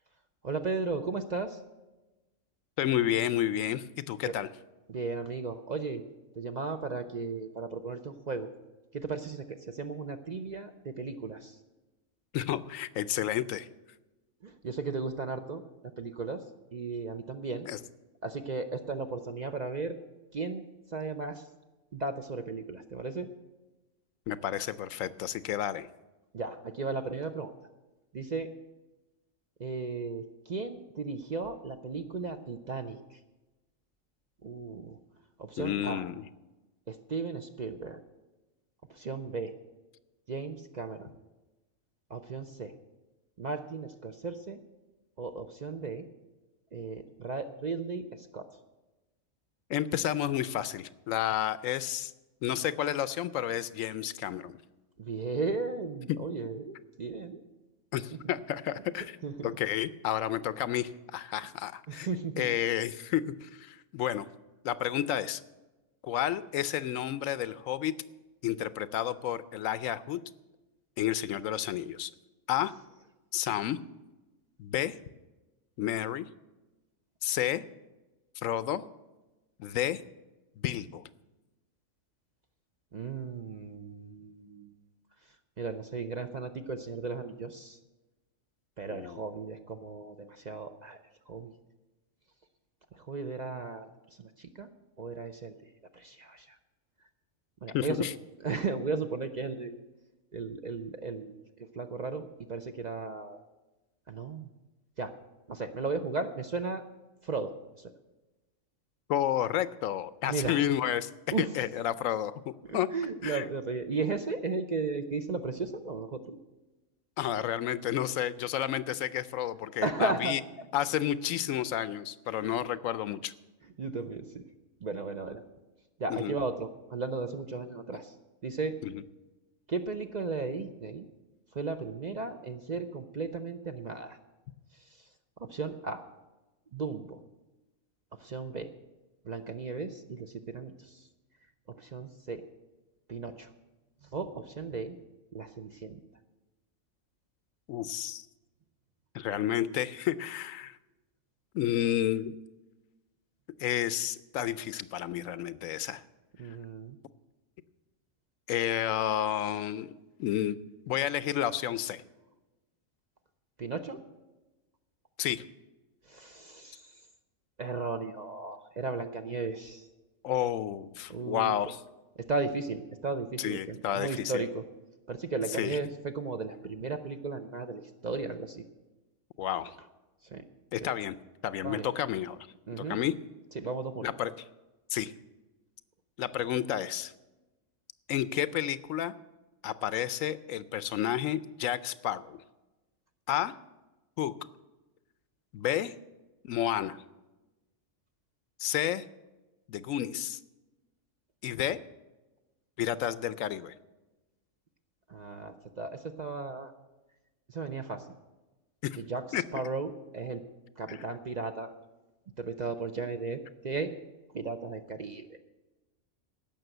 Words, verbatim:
Hola Pedro, ¿cómo estás? Estoy muy bien, muy bien. ¿Y tú qué Qué tal? bien, amigo. Oye, te llamaba para que para proponerte un juego. ¿Qué te parece si, si hacemos una trivia de películas? No, excelente. Yo sé que te gustan harto las películas y a mí también, Es- así que esta es la oportunidad para ver quién sabe más datos sobre películas, ¿te parece? Me parece perfecto, así que dale. Ya, aquí va la primera pregunta. Dice, eh, ¿quién dirigió la película Titanic? Uh, opción A, Mm, Steven Spielberg. Opción B, James Cameron. Opción C, Martin Scorsese. O opción D, eh, Ra- Ridley Scott. Empezamos muy fácil. La es, no sé cuál es la opción, pero es James Cameron. Bien, oye, bien. Ok, ahora me toca a mí. Eh, bueno, la pregunta es, ¿cuál es el nombre del Hobbit interpretado por Elijah Wood en El Señor de los Anillos? A. Sam. B. Mary. C. Frodo. D. Bilbo. Mm, Mira, no soy gran fanático del Señor de los Anillos, pero el Hobbit es como demasiado. Ah, el Hobbit. ¿El Hobbit era la persona chica o era ese el de la preciosa? Bueno, voy a, sup- voy a suponer que es el, de- el, el, el, el flaco raro y parece que era. Ah, no. Ya, no sé, me lo voy a jugar. Me suena Frodo, me suena. Correcto, así Mira, mismo es. uff, Era Frodo. la, la pegué. ¿Y es ese? ¿Es el que, el que dice la preciosa o es otro? Ah, realmente no sé, yo solamente sé que es Frodo porque la vi hace muchísimos años, pero no recuerdo mucho. Yo también, sí. Bueno, bueno, bueno. Ya, aquí va Ujú, otro, hablando de hace muchos años atrás. Dice, ujú. ¿qué película de Disney fue la primera en ser completamente animada? Opción A, Dumbo. Opción B, Blancanieves y los siete enanitos. Opción C, Pinocho. O opción D, La Cenicienta. Uf, realmente mm, es, está difícil para mí realmente esa. Mm, Eh, um, mm, voy a elegir la opción C. ¿Pinocho? Sí. Erróneo. Era Blancanieves. Oh, Uh, wow. estaba difícil, estaba difícil Sí, porque es estaba muy histórico. difícil. Parece que Blancanieves Sí, fue como de las primeras películas animadas de la historia, algo así. wow. Sí, sí. Está bien, está bien. Me Vamos toca a mí ahora. Me bien. toca a Ujú. mí. Sí, vamos dos La uno. pre- sí. La pregunta es, ¿en qué película aparece el personaje Jack Sparrow? A. Hook. B. Moana. C. The Goonies. Y D. Piratas del Caribe. Ah, esa está- esa estaba. Eso venía fácil. Porque Jack Sparrow es el capitán pirata interpretado por Johnny Depp de Piratas del Caribe.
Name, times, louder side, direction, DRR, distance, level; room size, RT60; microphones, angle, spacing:
voice 1, 0.4-1.6 4.2-4.3 4.9-6.0 6.4-8.5 8.9-11.6 14.4-15.6 16.0-16.4 16.7-17.7 18.2-20.0 20.3-20.6 20.9-21.4 21.9-23.3 26.3-27.5 28.1-28.5 29.6-33.2 34.4-35.0 35.4-36.0 36.9-38.0 38.9-39.5 40.3-41.1 42.1-42.7 43.4-44.6 45.2-46.1 46.7-48.4 55.0-57.4 59.2-59.5 61.9-62.5 82.9-84.7 85.6-87.8 88.8-91.0 91.3-91.5 92.9-93.9 94.2-94.7 95.0-95.5 95.9-96.6 97.6-98.1 98.4-99.8 100.3-101.3 101.7-103.4 104.1-104.5 105.0-105.1 105.5-106.8 107.2-107.5 107.8-107.9 110.3-110.6 111.3-111.5 112.7-116.4 119.8-120.4 123.8-124.4 124.8-125.4 126.0-128.1 128.4-128.8 129.7-131.1 131.5-134.2 135.4-136.0 136.7-137.2 138.2-138.7 139.2-141.0 141.7-142.4 143.1-143.5 144.1-145.0 145.3-146.0 156.4-157.0 163.6-164.0 166.1-166.9 167.6-169.9 171.1-171.6 172.3-174.6 175.1-178.6 180.3-180.4 180.8-180.9 181.6-181.9 182.7-183.0 183.5-184.1 205.1-206.7 207.5-208.0 209.0-210.4 210.8-211.7 212.4-213.9 214.3-215.4, right 4 dB, 45° right, 7 dB, 0.6 m, -35 dB
voice 2, 2.8-4.5 12.3-13.7 17.7-17.8 24.3-25.9 35.6-36.2 49.7-52.1 52.4-54.6 56.1-56.2 57.9-59.2 59.4-62.1 62.4-64.3 64.6-65.4 66.0-67.9 68.4-70.2 71.0-72.1 72.5-72.7 73.3-73.8 74.6-75.0 75.8-76.3 77.2-77.6 78.4-78.8 79.6-80.0 80.6-81.0 88.9-89.2 97.7-98.1 109.1-111.1 111.4-112.9 113.2-113.4 117.2-120.4 120.7-123.3 126.1-126.4 128.8-129.0 147.7-148.2 149.1-150.8 151.5-152.4 153.6-156.0 158.5-159.9 160.2-160.6 160.9-162.0 165.2-165.4 170.2-171.8 173.4-174.4 175.6-175.8 179.4-179.8 180.7-181.2 181.4-182.4 182.8-183.2 184.0-184.3 184.9-185.1 186.2-187.1 188.1-189.1 189.6-192.4 193.3-193.5 194.2-194.3 195.5-195.9 196.4-197.0 198.6-199.0 199.7-200.4 201.4-201.8 202.8-203.7 208.8-209.0 209.3-209.4 210.9-211.0, left 11 dB, 80° left, 16 dB, 1.0 m, -31 dB
16.0 x 6.1 x 7.8 m, 1.1 s
omnidirectional pair, 1.4 m